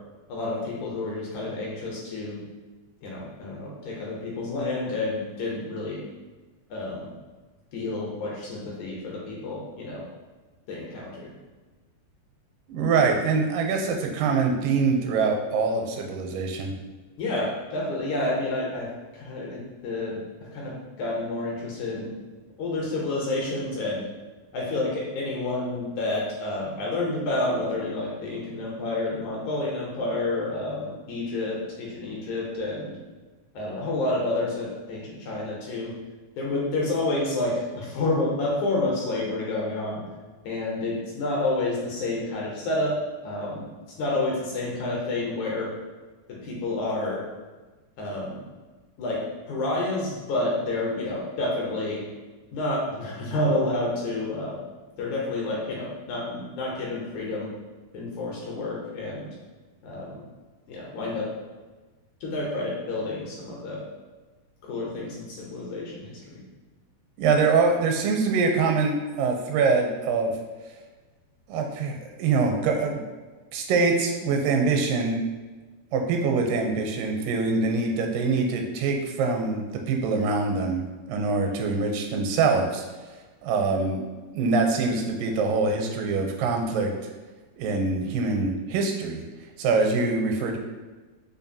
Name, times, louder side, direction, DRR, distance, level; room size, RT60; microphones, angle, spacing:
voice 1, 0.3-2.4 3.0-6.0 6.7-7.1 7.7-10.0 10.7-11.3 17.2-18.9 19.1-22.1 22.6-24.1 24.5-32.9 33.5-35.9 36.4-40.0 40.4-42.9 43.2-43.7 44.0-45.7 46.4-47.2 48.0-48.4 49.0-49.2 49.5-52.0 52.5-54.6 55.0-57.5 57.9-59.3 59.8-60.2 60.7-61.3 62.2-63.8 64.6-66.4, left 2 dB, 75° left, -4 dB, 1.9 m, -29 dB
voice 2, 12.7-16.7 67.2-70.3 71.5-73.0 73.5-75.2 75.9-80.8 81.1-82.8 83.4-84.0 84.3-86.9 87.6-89.2 89.6-90.6, right 4 dB, 85° right, 3 dB, 2.2 m, -24 dB
4.9 x 2.6 x 2.6 m, 1.3 s
omnidirectional pair, 3.8 m